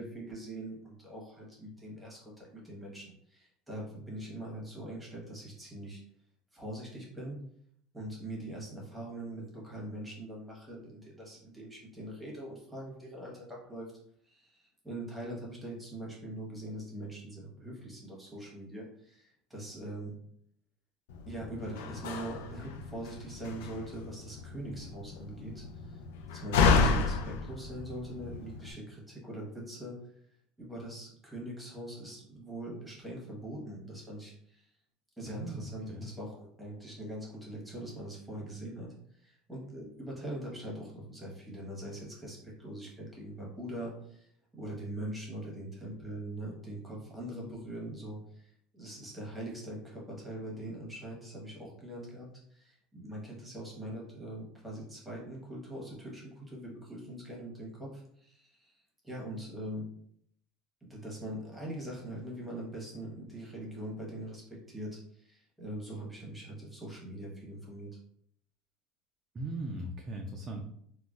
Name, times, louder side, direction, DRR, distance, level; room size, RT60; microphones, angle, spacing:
voice 1, 0.0-6.0 6.5-7.4 7.9-13.9 14.2-20.1 21.3-26.0 26.3-29.9 30.6-34.7 35.2-59.9 60.8-67.9, right 1 dB, 5° right, -3 dB, 1.1 m, -42 dB
Slam, 21.1-28.7, left 4 dB, 85° left, 0.4 m, -31 dB
voice 2, 35.3-36.1 69.3-70.6, right 2 dB, 25° right, 0 dB, 0.4 m, -38 dB
3.8 x 2.2 x 2.4 m, 0.68 s
supercardioid pair, 145°, 0 cm